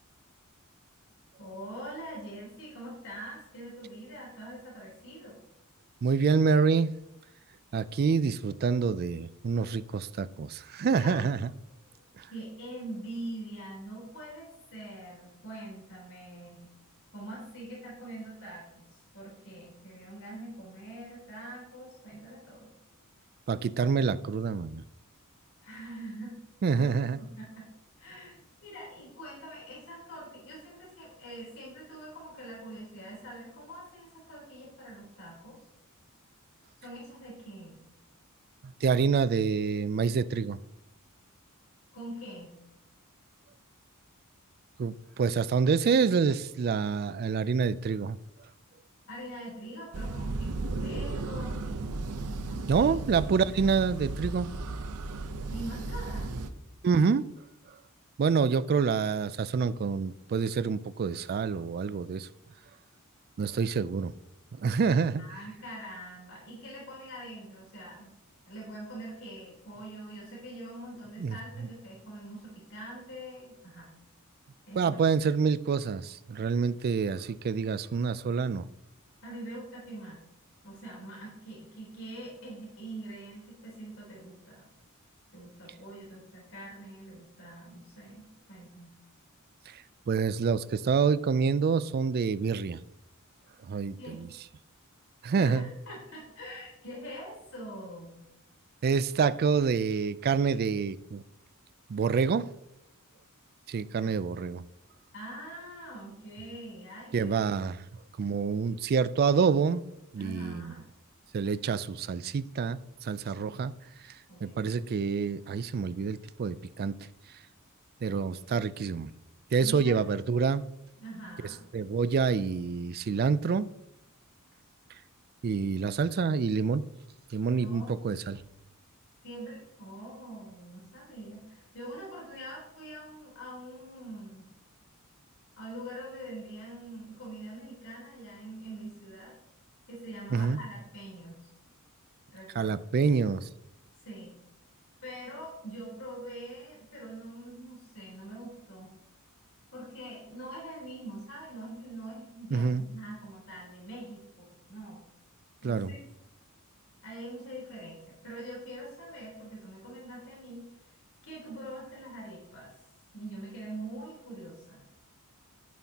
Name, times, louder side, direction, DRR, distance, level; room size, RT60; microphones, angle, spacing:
voice 1, 1.4-5.4 10.9-11.2 11.9-12.0 12.3-16.7 17.1-22.7 25.6-26.4 27.2-27.7 28.0-35.6 36.8-37.8 41.9-42.6 49.1-52.1 52.5-52.9 55.5-56.4 65.2-68.1 68.5-73.9 74.7-75.0 79.2-80.2 80.6-84.6 85.3-88.9 94.0-94.2 95.3-98.2 104.0-104.1 105.1-107.4 110.2-110.8 114.3-114.6 119.6-120.0 121.0-121.6 127.6-128.0 129.2-134.5 135.6-139.3 139.9-141.4 142.3-142.9 144.0-144.4 145.0-149.0 149.7-155.1 155.6-156.0 157.0-161.0 161.2-162.7 163.1-165.0, right 1 dB, 65° left, -4 dB, 3.6 m, -44 dB
voice 2, 6.0-6.9 7.7-11.5 12.2-12.3 23.5-24.8 26.6-27.2 38.6-40.6 44.8-48.2 52.7-54.5 56.8-57.2 58.2-62.3 63.4-64.1 64.6-65.3 71.2-71.4 74.8-78.6 89.7-92.8 93.6-94.3 95.2-95.7 98.8-101.2 101.9-102.5 103.7-104.7 107.1-107.8 108.2-109.8 110.1-110.7 111.3-113.7 114.4-116.9 118.0-119.1 119.5-120.6 121.7-123.7 125.4-126.9 127.3-128.4 140.3-140.6 142.6-143.5 152.5-152.8 155.6-155.9, right 5 dB, 45° right, 16 dB, 0.3 m, -27 dB
sound 1, 49.9-56.5, right 3 dB, 90° right, 0.7 m, -35 dB
9.2 x 9.1 x 2.8 m, 0.82 s
head